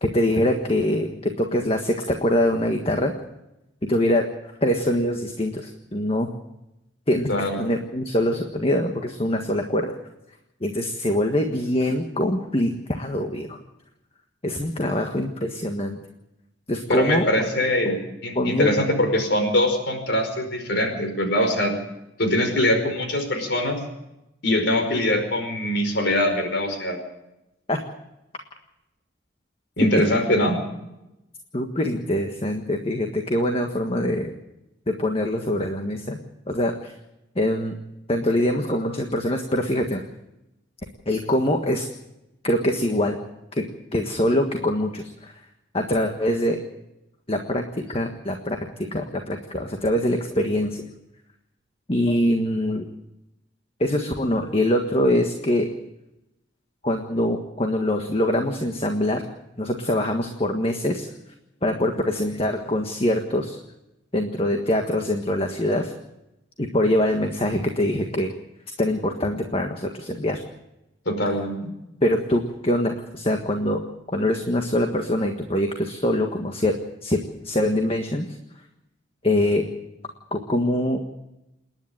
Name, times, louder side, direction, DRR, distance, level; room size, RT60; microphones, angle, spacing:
voice 1, 0.0-3.1 3.8-4.3 4.6-6.3 7.1-7.3 7.6-9.9 10.6-13.6 14.4-16.0 16.7-17.3 18.3-18.7 27.7-27.8 31.5-34.3 34.9-36.2 36.5-36.9 37.3-37.8 38.1-40.0 41.0-41.9 42.4-43.2 43.5-43.6 43.9-45.3 45.7-46.6 47.3-48.6 48.9-50.8 51.9-52.9 53.8-55.7 56.8-59.2 59.6-61.1 61.6-63.6 64.1-65.9 66.6-68.3 68.8-70.4 72.0-73.8 74.1-76.8 77.0-78.3 79.2-79.6 80.3-81.0, left 1 dB, 30° left, 4 dB, 1.6 m, -23 dB
voice 2, 7.3-7.6 16.9-21.7 22.2-23.8 24.4-27.0 29.8-30.6 71.0-71.6, left 1 dB, 65° left, 6 dB, 5.0 m, -22 dB
28.5 x 10.5 x 8.8 m, 0.92 s
head